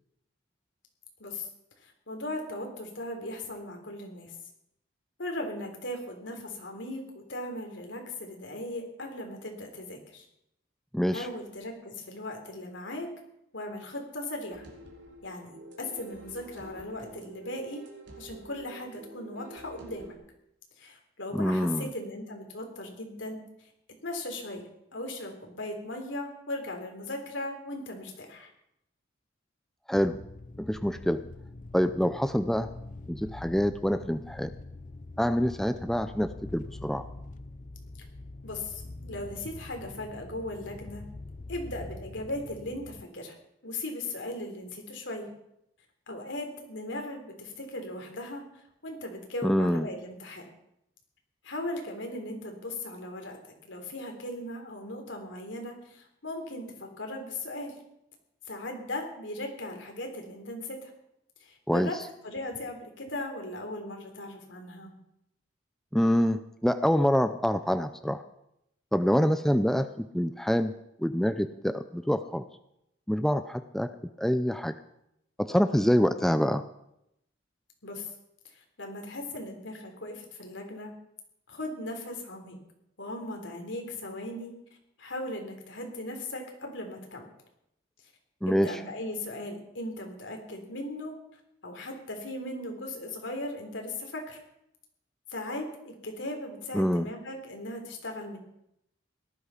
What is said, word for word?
بص، موضوع التوتر ده بيحصل مع كل الناس. جرب إنك تاخد نفس عميق وتعمل ريلاكس لدقايق قبل ما تبدأ تذاكر. ماشي. حاول تركز في الوقت اللي معاك واعمل خطة سريعة، يعني قسم المذاكرة على الوقت اللي باقي عشان كل حاجة تكون واضحة قدامك. لو بقى إمم. حسيت إن أنت متوتر جدا، اتمشى شوية أو اشرب كوباية مية وارجع للمذاكرة وأنت مرتاح. حلو، ما فيش مشكلة. طيب لو حصل بقى ونسيت حاجات وأنا في الامتحان، أعمل إيه ساعتها بقى عشان أفتكر بسرعة؟ بص، لو نسيت حاجة فجأة جوه اللجنة، ابدأ بالإجابات اللي أنت فاكرها وسيب السؤال اللي نسيته شوية. أوقات دماغك بتفتكر لوحدها وأنت بتجاوب على إمم. باقي الامتحان. حاول كمان إن أنت تبص على ورقتك لو فيها كلمة أو نقطة معينة ممكن تفكرك بالسؤال. ساعات ده بيرجع الحاجات اللي أنت نسيتها. جربت كويس. الطريقة دي قبل كده ولا أول مرة تعرف عنها؟ إمم. لأ، أول مرّة أعرف عنها بصراحة. طب لو أنا مثلًا باقفّل في الامتحان ودماغي بت بتُقف خالص، ومش باعرف حتى أكتب أي حاجة، أتصرّف إزاي وقتها بقى؟ بص، لما تحس إن دماغك وقفت في اللجنة، خد نفس عميق وغمض عينيك ثواني. حاول إنك تهدي نفسك قبل ما تكمل. ابدأ ماشي. بأي سؤال أنت متأكد منه أو حتى في منه جزء صغير أنت لسه فاكره. ساعات الكتابة بتساعد إمم. دماغك إنها تشتغل منه.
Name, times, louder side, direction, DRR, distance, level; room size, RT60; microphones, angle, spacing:
voice 1, 1.8-4.3 5.2-10.3 11.1-13.1 13.5-14.7 15.2-15.5 15.8-17.9 18.2-20.2 20.8-23.4 24.0-24.6 24.9-28.5 38.4-41.0 41.5-43.3 43.6-45.3 46.1-50.5 51.4-57.7 58.5-60.9 61.4-62.0 62.2-65.0 77.8-78.1 78.4-80.9 81.5-82.6 83.0-84.5 85.0-87.2 88.5-91.2 91.6-94.4 95.3-98.4, left 1 dB, 80° left, 3 dB, 3.6 m, -38 dB
voice 2, 10.9-11.3 21.3-21.9 29.9-30.2 30.6-31.2 31.7-32.7 33.1-34.5 35.2-37.0 49.4-49.9 61.7-61.9 65.9-68.2 68.9-70.7 71.0-72.4 73.1-73.9 74.2-74.8 75.4-76.6 88.4-88.7 96.7-97.1, equal, ahead, 10 dB, 0.4 m, -26 dB
sound 1, 14.4-20.1, right 3 dB, 65° right, 3.1 m, -48 dB
sound 2, 29.9-43.0, left 2 dB, 40° left, 0.6 m, -44 dB
17.5 x 12.0 x 5.7 m, 0.81 s
head